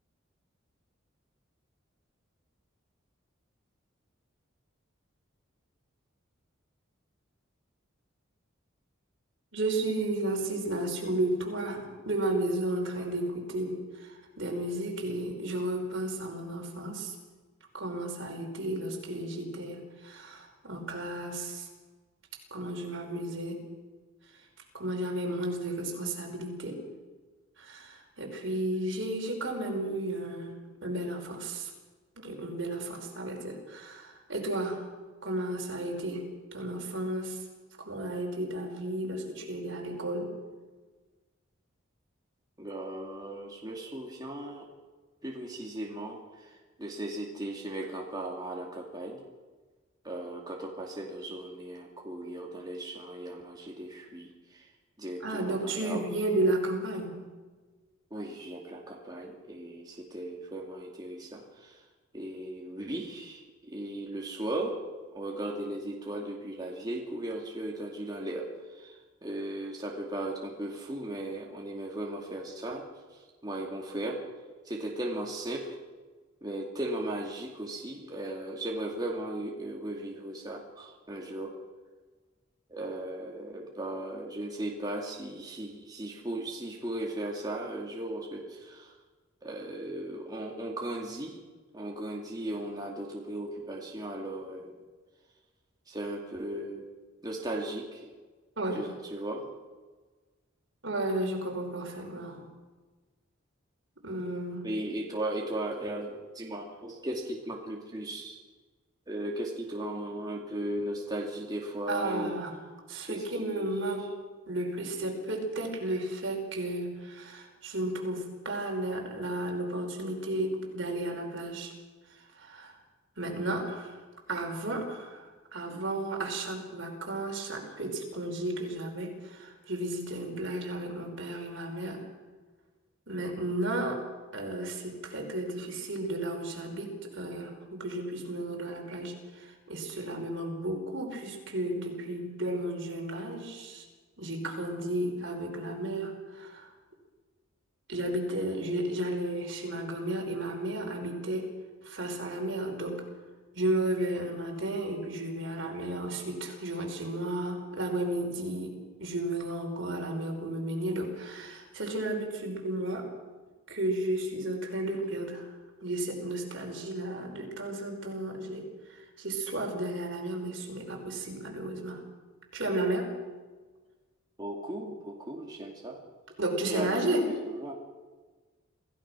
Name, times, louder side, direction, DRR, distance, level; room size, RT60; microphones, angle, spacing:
voice 1, 9.5-17.1 17.7-21.7 22.5-23.6 24.7-26.8 27.6-31.7 32.2-34.8 35.2-36.2 36.5-37.4 37.8-40.3 55.2-57.2 98.6-98.8 100.8-102.4 104.0-104.7 111.9-112.6 112.9-114.1 114.5-121.7 122.4-122.7 123.2-124.0 124.3-125.2 125.5-132.0 133.1-134.0 134.3-143.8 144.2-146.7 147.9-151.5 151.8-153.0 153.5-163.1 163.7-165.5 165.8-168.6 169.2-172.0 172.5-173.1 176.4-177.3, right 1 dB, 65° right, 1 dB, 5.1 m, -33 dB
voice 2, 42.6-44.7 45.2-49.2 50.0-54.7 55.0-56.1 58.1-61.8 62.1-64.8 65.1-74.2 74.6-75.8 76.4-81.6 82.7-88.9 89.4-91.4 91.7-94.8 95.9-96.9 97.2-98.1 98.7-99.5 104.6-108.4 109.1-112.4 113.0-113.9 174.4-176.0 176.6-177.7, right 1 dB, 20° right, -1 dB, 2.4 m, -37 dB
27.0 x 16.0 x 6.2 m, 1.3 s
head